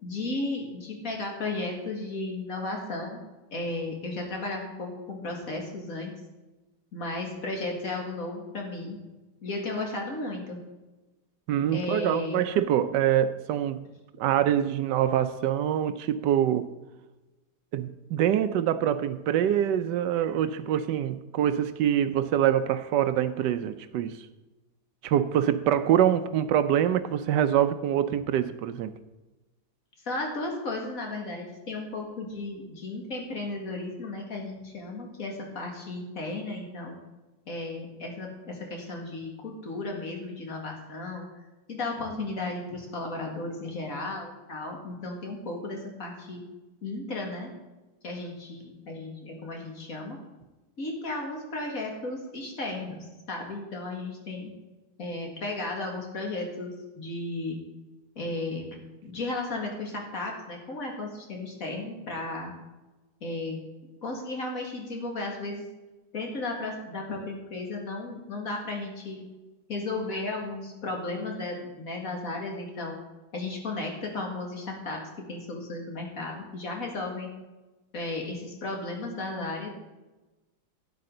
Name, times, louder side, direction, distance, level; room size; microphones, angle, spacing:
voice 1, 0.0-3.2 3.5-6.1 6.9-9.0 9.4-10.6 11.7-12.4 30.0-37.0 37.5-41.4 41.7-46.4 46.8-47.5 48.0-50.2 50.8-54.5 55.0-57.6 58.2-62.5 63.2-63.6 64.0-65.7 66.1-69.3 69.7-73.0 73.3-75.0 75.3-77.3 77.9-79.7, left 2 dB, 40° left, 2.4 m, -34 dB
voice 2, 11.5-13.9 14.2-16.7 17.7-24.3 25.0-28.9, right 10 dB, 75° right, 1.0 m, -25 dB
12.0 x 9.5 x 3.8 m
omnidirectional pair, 2.2 m